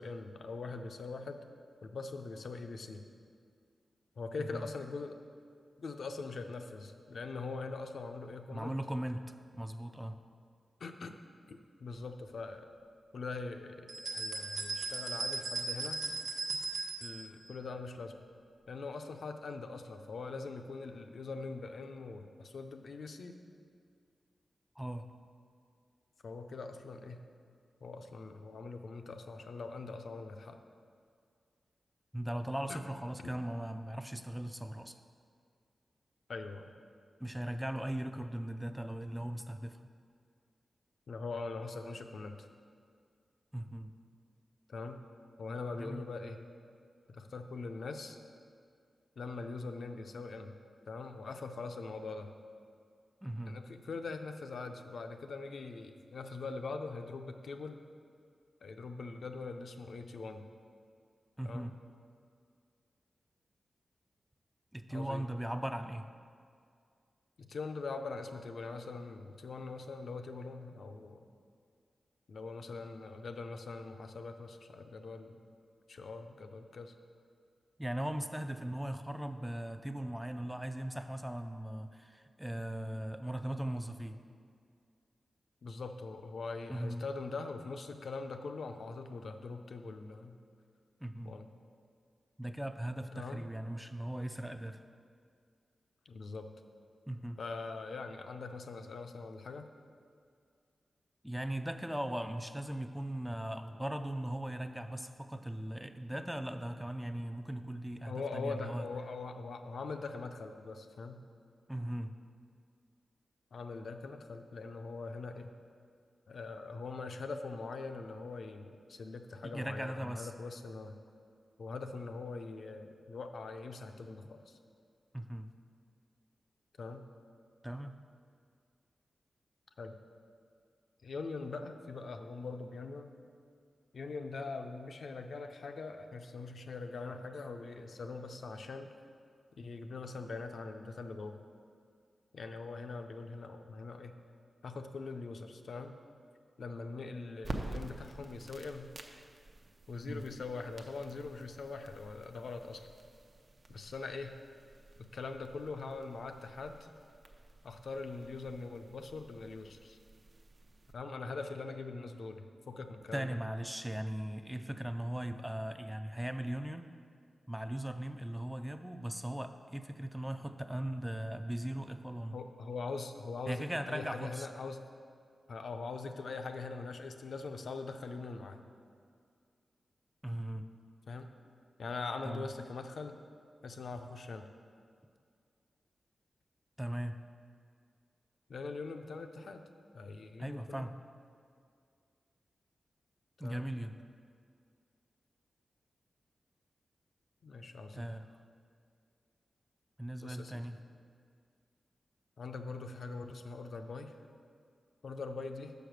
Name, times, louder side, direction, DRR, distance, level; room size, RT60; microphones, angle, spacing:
voice 1, 0.0-1.4 1.8-3.1 4.2-5.2 5.8-8.8 10.8-11.1 11.5-12.7 13.1-13.8 14.1-16.0 17.0-18.2 18.7-23.4 26.2-27.2 27.8-30.6 32.7-32.8 33.2-33.3 36.3-36.7 41.1-42.5 44.7-45.0 45.4-46.4 47.1-48.2 49.2-50.5 50.9-52.3 53.5-57.8 58.6-60.5 61.4-61.7 64.9-65.2 67.4-71.3 72.3-75.4 75.9-76.9 85.6-90.4 91.2-91.5 93.1-93.5 96.1-96.5 97.4-99.7 108.1-111.2 113.5-115.5 116.3-121.0 121.6-124.6 126.8-127.1 129.8-130.0 131.0-133.1 133.9-138.9 139.6-141.4 142.3-144.2 144.6-146.0 146.6-148.9 149.9-152.9 153.7-154.4 155.0-156.9 157.6-160.0 160.9-163.4 172.3-174.9 175.5-178.6 181.1-181.3 181.8-183.2 183.6-184.5 188.5-189.6 189.9-190.9 193.4-193.7 197.4-198.1 200.2-200.6 202.4-204.1 205.0-205.7, left 4 dB, 75° left, 6 dB, 0.5 m, -42 dB
voice 2, 4.4-4.7 8.5-10.2 24.8-25.1 32.1-35.0 37.2-39.9 43.5-43.9 45.7-46.2 53.2-53.6 61.4-61.7 64.7-66.0 77.8-84.2 86.7-87.0 91.0-91.4 92.4-94.8 97.1-97.4 101.2-108.9 111.7-112.1 119.4-120.3 125.1-125.5 127.6-128.0 150.1-150.2 163.1-166.9 167.5-172.4 173.5-174.5 180.2-180.7 182.2-182.5 186.8-187.2 190.4-190.9 193.4-194.0 197.9-198.3 200.0-200.8, right 1 dB, 5° right, 8 dB, 0.3 m, -39 dB
sound 1, 13.9-17.2, right 3 dB, 75° right, 0.9 m, -37 dB
record start, 147.4-160.9, right 2 dB, 50° right, 0.6 m, -49 dB
6.4 x 5.0 x 6.3 m, 2.2 s
wide cardioid pair, 100°, 0 cm